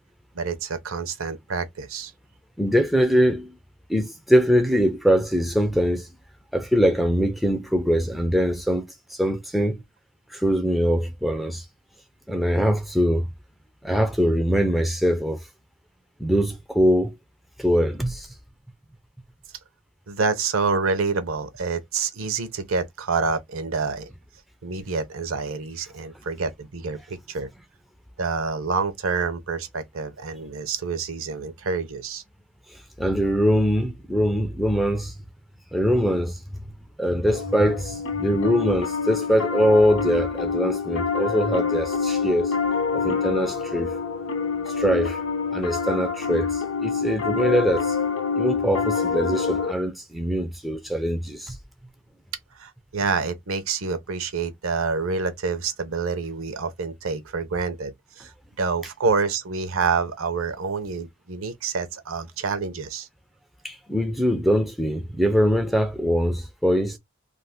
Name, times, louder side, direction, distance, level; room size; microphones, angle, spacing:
voice 1, 0.3-2.1 20.1-24.1 24.6-27.5 28.2-32.2 37.3-37.4 52.6-58.3 58.6-63.1, right 4 dB, 80° right, 0.7 m, -27 dB
voice 2, 2.6-3.5 3.9-6.1 6.5-9.8 10.3-11.6 12.3-13.3 13.8-15.5 16.2-17.1 17.6-18.3 32.7-35.1 35.7-36.7 37.0-42.5 42.9-43.9 44.7-45.2 45.5-48.0 48.4-51.6 63.6-67.0, equal, ahead, 0.3 m, -22 dB
Piano, 37.3-49.7, left 5 dB, 65° left, 0.6 m, -26 dB
2.5 x 2.4 x 3.4 m
head